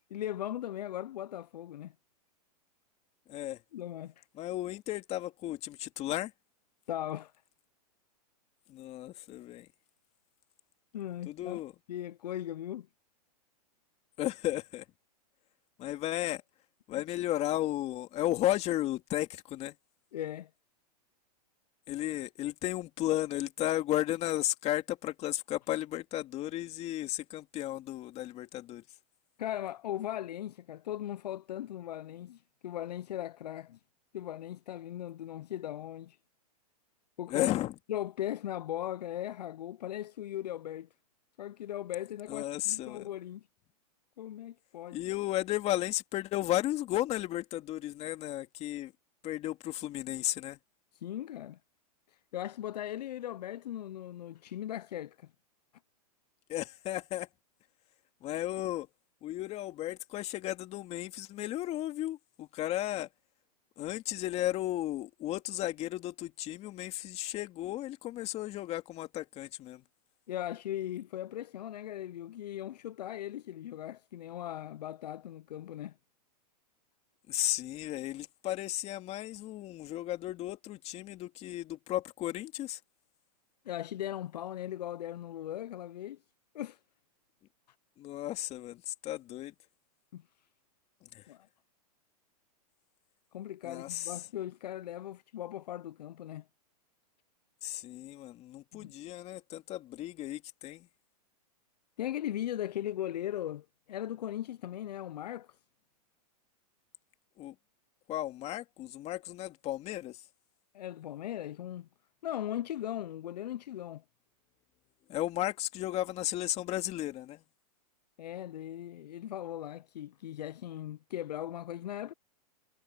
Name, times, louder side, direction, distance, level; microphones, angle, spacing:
voice 1, 0.1-1.9 3.7-4.2 6.9-7.3 10.9-11.6 11.9-12.9 20.1-20.5 29.4-33.8 34.1-36.2 37.2-37.5 37.9-40.9 41.4-43.4 44.2-45.0 51.0-51.6 52.3-55.3 70.3-75.9 83.6-86.2 86.5-86.8 90.1-90.2 91.3-91.5 93.3-96.4 98.7-98.9 102.0-105.5 110.7-111.9 112.2-114.0 118.2-122.1, left 12 dB, 80° left, 0.6 m, -38 dB
voice 2, 3.3-3.6 4.3-6.3 8.7-9.7 11.3-11.7 14.2-14.8 15.8-16.4 16.9-19.7 21.9-28.8 37.3-37.7 42.3-43.1 44.9-48.9 49.2-50.6 56.5-57.3 58.2-58.9 59.2-63.1 63.8-69.8 77.3-82.8 88.0-89.5 91.0-91.3 93.6-94.2 97.6-100.9 107.4-107.6 108.1-110.2 115.1-117.4, left 14 dB, 30° left, 2.4 m, -34 dB
hypercardioid pair, 135°, 20 cm